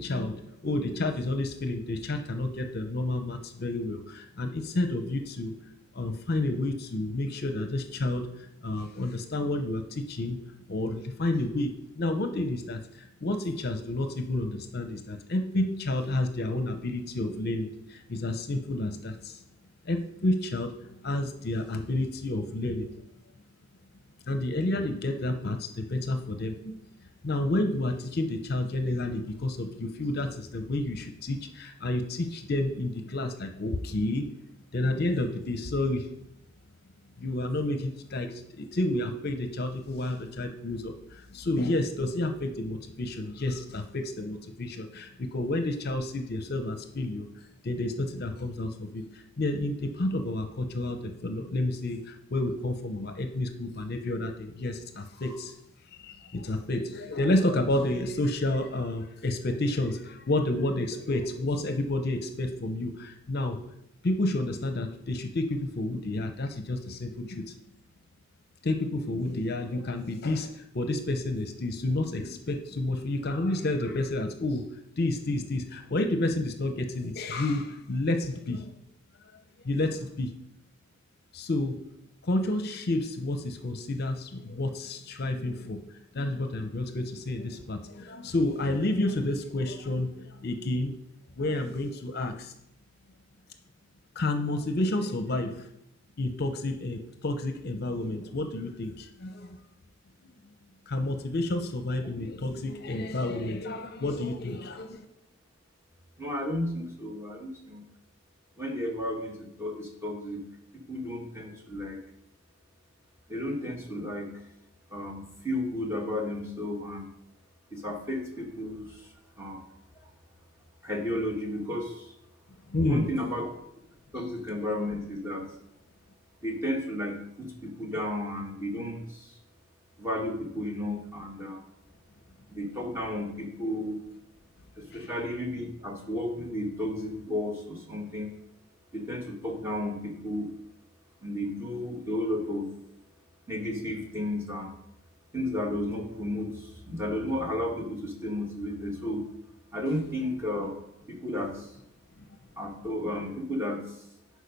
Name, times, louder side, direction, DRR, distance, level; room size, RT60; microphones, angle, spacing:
voice 1, 0.0-5.5 5.9-10.4 10.7-19.4 19.8-22.9 24.3-26.8 27.2-34.3 34.7-36.1 37.2-47.3 47.6-55.5 56.0-63.6 64.0-67.4 68.6-78.7 79.6-80.3 81.3-81.8 82.2-85.8 86.1-90.9 91.4-92.5 94.2-95.7 96.2-99.6 100.9-105.0 122.7-123.1 134.9-135.0, left 2 dB, 50° left, 8 dB, 0.7 m, -30 dB
voice 2, 106.2-107.8 108.6-110.4 110.9-112.0 113.3-114.3 114.9-117.1 117.7-119.0 119.4-119.6 120.8-122.1 122.9-123.5 124.1-125.5 126.4-129.3 130.0-131.6 132.5-134.0 134.8-138.3 138.9-140.5 141.2-142.7 143.5-144.7 145.3-149.2 149.7-150.8 151.1-151.7 152.6-153.8, left 1 dB, 15° right, -1 dB, 1.8 m, -33 dB
11.0 x 4.7 x 5.3 m, 0.77 s
head